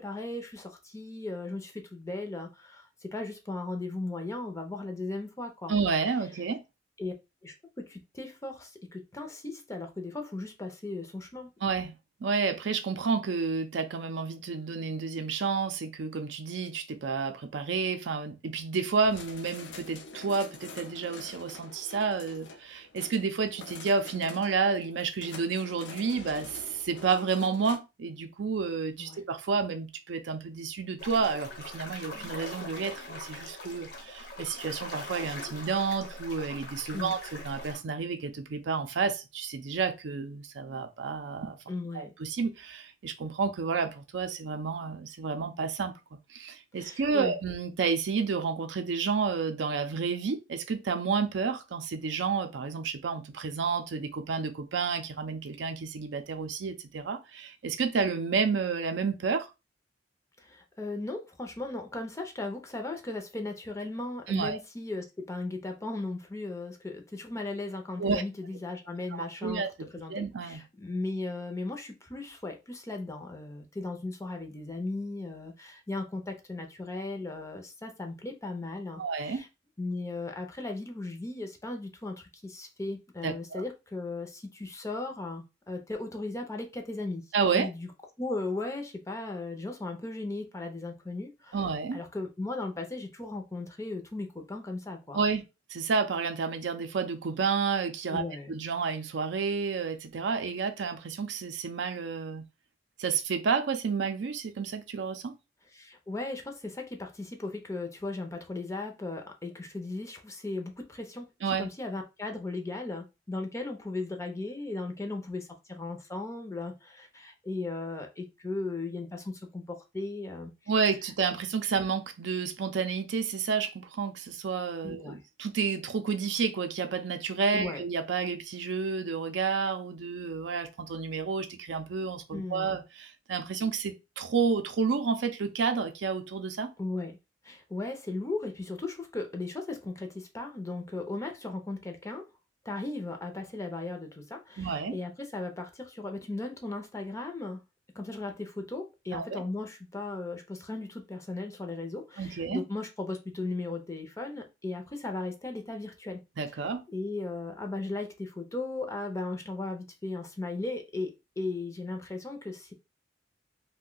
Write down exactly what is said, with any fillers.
pareil, je suis sortie, heu, je me suis fait toute belle, c'est pas juste pour un rendez-vous moyen, on va voir la deuxième fois, quoi. Ouais, OK. Et je trouve que tu t'efforces et que tu insistes alors que des fois, il faut juste passer, heu, son chemin. Ouais, ouais, après je comprends que tu as quand même envie de te donner une deuxième chance et que comme tu dis, tu t'es pas préparée, enfin et puis des fois, même peut-être toi, peut-être tu as déjà aussi ressenti ça, heu, est-ce que des fois tu t'es dit: «Ah finalement là, l'image que j'ai donnée aujourd'hui, bah, c'est pas vraiment moi» et du coup, heu, tu sais Ouais. parfois même tu peux être un peu déçue de toi alors que finalement il y a aucune raison de l'être, mais c'est juste que la situation parfois elle est intimidante ou elle est Mmh. décevante, quand la personne arrive et qu'elle te plaît pas en face, tu sais déjà que ça va pas forcément être Mouais. possible et je comprends que voilà, pour toi, c'est vraiment, heu, c'est vraiment pas simple, quoi. Est-ce que, Ouais. hem, tu as essayé de rencontrer des gens, heu, dans la vraie vie? Est-ce que tu as moins peur quand c'est des gens, heu, par exemple, je sais pas, on te présente des copains de copains qui ramènent quelqu'un qui est célibataire aussi et cetera? Est-ce que tu as le même, heu, la même peur? Heu, non, franchement, non. Comme ça, je t'avoue que ça va parce que ça se fait naturellement, même Ouais. si, heu, c'est pas un guet-apens non plus, heu, parce que tu es toujours mal à l'aise, hein, quand tes Ouais, amis te disent: «Ah, je ramène machin pour te présenter». ouais. Mais heu, mais moi, je suis plus, ouais, plus là-dedans, heu, tu es dans une soirée avec des amis, heu, il y a un contact naturel, heu, ça, ça me plaît pas mal. Ouais. Mais heu, après la ville où je vis, c'est pas du tout un truc qui se fait, heu, D'accord. c'est-à-dire que si tu sors, heu, tu es autorisée à parler qu'à tes amis Ah et ouais? du coup, heu, ouais, je sais pas, heu, les gens sont un peu gênés de parler à des inconnus. Ouais. Alors que moi, dans le passé, j'ai toujours rencontré, heu, tous mes copains comme ça, quoi. Ouais, c'est ça, par l'intermédiaire des fois de copains, heu, qui ramènent Ouais. d'autres gens à une soirée, heu et cetera et là, tu as l'impression que c'est c'est mal, heu, ça se fait pas quoi, c'est mal vu, c'est comme ça que tu le ressens? Ouais, je pense que c'est ça qui participe au fait que, tu vois, j'aime pas trop les apps, heu et que je te disais, je trouve c'est beaucoup de pression. C'est comme Ouais. s'il y avait un cadre légal dans lequel on pouvait se draguer et dans lequel on pouvait sortir ensemble et heu et qu'il y a une façon de se comporter, heu Ouais, tu tu as l'impression que ça manque de spontanéité, c'est ça? Je comprends que ce soit, heu, Ouais. tout est trop codifié quoi, qu'il y a pas de naturel, Ouais. il y a pas les petits jeux de regard ou de, heu, voilà, je prends ton numéro, je t'écris un peu, on se revoit. Mmh. Tu as l'impression que c'est trop trop lourd en fait, le cadre qu'il y a autour de ça? Ouais. Ouais, c'est lourd et puis surtout, je trouve que les choses, elles se concrétisent pas. Donc heu, au max, tu rencontres quelqu'un, tu arrives à passer la barrière de tout ça Ouais. et après ça va partir sur: «Bah, tu me donnes ton Instagram, comme ça je regarde tes photos» et Ah en fait, ouais? alors moi, je suis pas, heu, je poste rien du tout de personnel sur les réseaux. OK. Donc moi, je propose plutôt le numéro de téléphone et après ça va rester à l'état virtuel D'accord. et heu, ah bah, je like tes photos, ah ben, je t'envoie vite fait un smiley et et j'ai l'impression que c'est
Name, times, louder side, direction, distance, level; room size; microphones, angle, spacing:
voice 1, 0.0-5.7 7.0-7.1 7.4-7.5 7.8-11.5 29.0-29.2 36.9-37.1 41.7-42.1 46.8-47.3 60.4-69.6 69.9-79.5 79.8-87.2 87.5-87.9 88.2-91.6 91.9-95.3 98.1-98.5 105.7-111.3 111.6-120.5 124.8-125.2 127.5-127.8 132.3-132.8 136.8-137.2 137.4-142.2 142.6-147.6 147.9-156.2 156.9-162.7, left 2 dB, 15° left, 0.5 m, -37 dB
voice 2, 5.7-6.6 11.6-11.9 12.2-41.6 41.9-45.9 46.3-59.5 64.3-64.6 68.0-68.2 69.1-70.6 79.0-79.4 83.2-83.6 87.3-87.7 91.5-92.0 95.1-95.4 95.7-102.5 103.0-105.3 111.4-111.7 120.7-136.7 144.6-145.0 149.1-149.4 152.2-152.6 156.4-156.8, right 5 dB, 75° right, 0.5 m, -30 dB
sound 1, 19.0-27.8, left 3 dB, 80° left, 0.5 m, -46 dB
sound 2, 31.0-37.8, left 2 dB, 65° left, 1.0 m, -42 dB
2.6 x 2.2 x 3.7 m
head